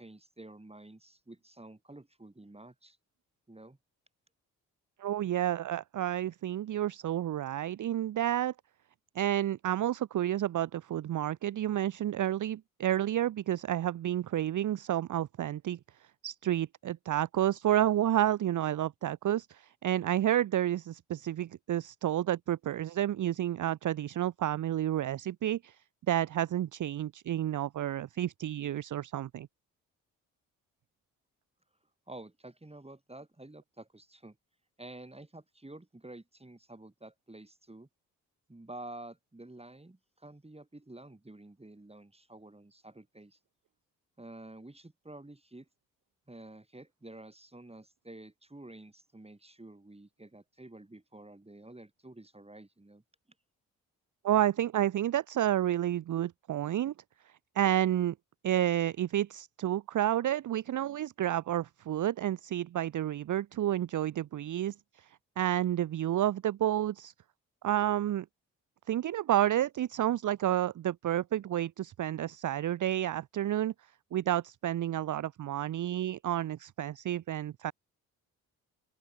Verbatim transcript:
change their minds with some colorful image, you know? Oh yeah, I I think you're so right in that. And I'm also curious about the food market you mentioned early earlier because I have been craving some authentic street uh, tacos for a while. You know, I love tacos, and I heard there is a specific uh, stall that prepares them using a traditional family recipe that hasn't changed in over fifty years or something. Oh, talking about that, I love tacos too. And I have heard great things about that place too. But the line can be a bit long during the lunch hour on Saturdays. Uh, we should probably hit uh, head there as soon as the tour ends to make sure we get a table before all the other tourists arrive, you know. Oh, I think I think that's a really good point. And uh, if it's too crowded, we can always grab our food and sit by the river to enjoy the breeze and the view of the boats. Um, Thinking about it, it sounds like a the perfect way to spend a Saturday afternoon without spending a lot of money on expensive and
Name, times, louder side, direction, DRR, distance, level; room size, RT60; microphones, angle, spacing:
voice 1, 0.0-3.0 3.5-3.8 32.1-34.4 34.8-37.9 38.5-43.4 44.2-45.7 46.3-53.0, right 2 dB, 15° right, 7.0 m, -50 dB
voice 2, 5.0-8.5 9.1-15.8 16.2-25.7 26.1-29.5 54.2-56.9 57.5-58.1 58.4-67.1 67.6-68.2 68.9-73.7 74.1-77.7, right 12 dB, 50° right, 0.8 m, -30 dB
open air
hypercardioid pair, 45°, 38 cm